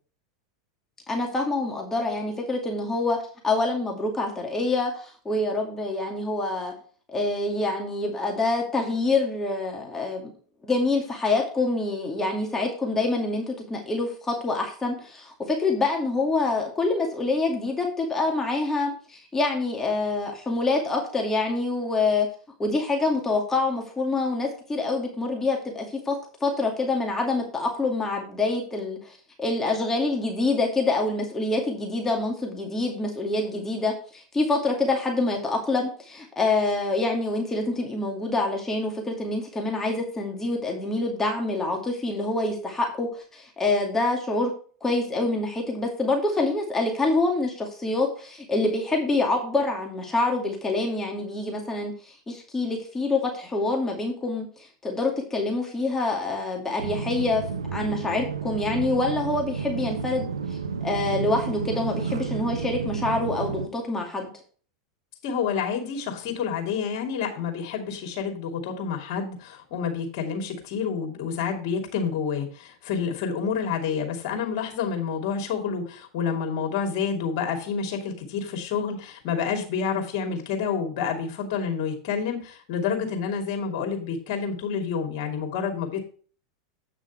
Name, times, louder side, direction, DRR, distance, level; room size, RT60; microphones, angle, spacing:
voice 1, 1.1-3.2 3.4-6.7 7.1-10.3 10.6-22.3 22.6-44.5 44.8-57.4 57.7-60.6 60.8-64.3, left 2 dB, 15° left, 0 dB, 2.3 m, -26 dB
sound 1, 56.8-63.7, right 5 dB, 90° right, 0.7 m, -31 dB
voice 2, 65.2-86.0, left 6 dB, 60° left, 3 dB, 2.6 m, -29 dB
8.5 x 6.2 x 4.4 m, 0.42 s
hypercardioid pair, 95°, 3 cm